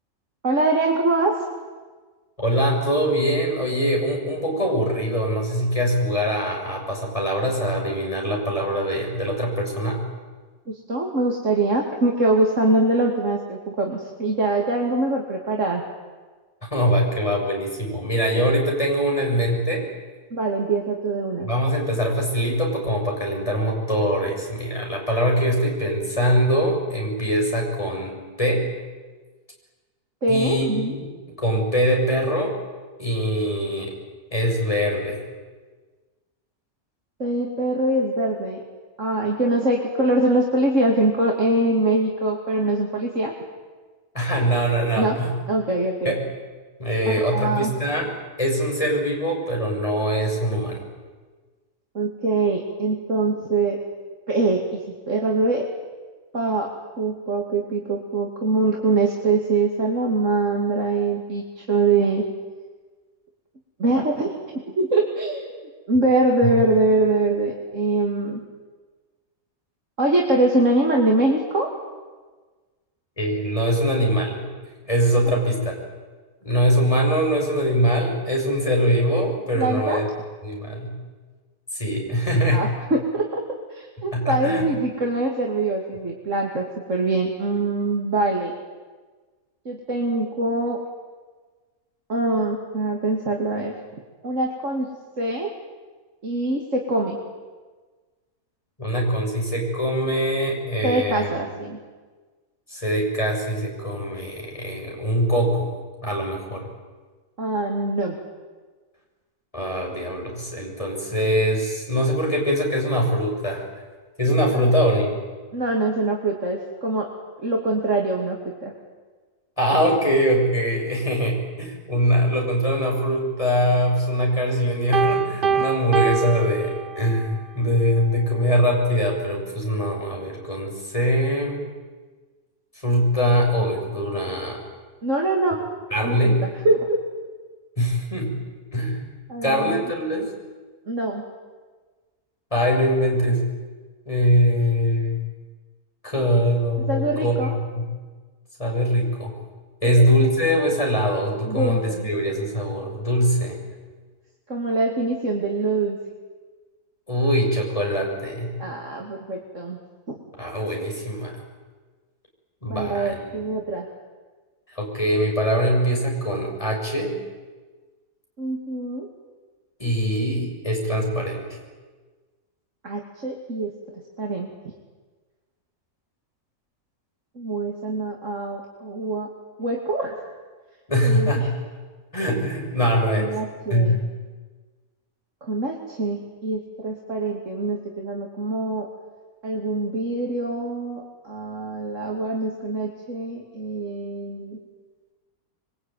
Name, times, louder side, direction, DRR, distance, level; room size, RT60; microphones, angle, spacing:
voice 1, 0.4-1.4 10.7-15.8 20.3-21.5 30.2-31.0 37.2-38.6 39.0-43.3 45.0-45.2 45.5-46.2 47.3-47.7 51.9-53.8 54.3-55.7 56.3-56.7 57.0-62.2 63.8-64.3 64.8-65.6 65.9-68.4 70.0-71.7 75.3-75.4 79.5-80.0 82.5-83.4 83.7-88.5 89.6-90.8 92.1-93.7 94.2-94.9 95.2-95.5 96.2-97.2 100.8-101.8 107.4-108.2 114.5-114.7 115.5-117.1 117.4-118.7 135.0-135.6 136.0-137.0 139.3-139.8 140.9-141.2 146.9-147.6 149.8-150.1 151.5-152.1 154.5-156.0 158.6-159.8 160.1-160.2 162.7-163.9 168.4-169.1 172.8-173.7 174.2-174.5 177.4-179.3 179.6-180.1 181.0-181.5 183.1-184.0 185.4-188.9 189.4-194.6, right 2 dB, 55° right, 0 dB, 3.0 m, -23 dB
voice 2, 2.4-10.0 16.7-19.8 21.4-28.7 30.3-32.5 33.0-33.9 34.3-35.2 44.1-45.3 46.0-46.2 46.8-48.1 48.4-50.9 66.4-66.5 73.2-74.5 74.9-75.7 76.4-80.1 80.4-80.9 81.7-82.7 84.1-84.7 98.8-101.3 102.7-105.7 106.0-106.6 109.5-113.6 114.2-115.1 119.6-131.6 132.8-134.6 135.9-136.4 137.8-138.4 138.7-139.0 139.4-140.3 142.5-143.5 144.1-145.2 146.0-147.8 148.6-149.3 149.8-153.6 157.1-158.5 160.4-161.4 162.6-163.3 164.7-167.2 169.8-171.5 180.9-181.5 182.1-183.3 183.7-184.0, equal, 20° left, 0 dB, 6.8 m, -22 dB
Piano, 124.9-127.3, right 6 dB, 40° right, 1.3 m, -24 dB
27.0 x 23.0 x 9.4 m, 1.4 s
omnidirectional pair, 1.5 m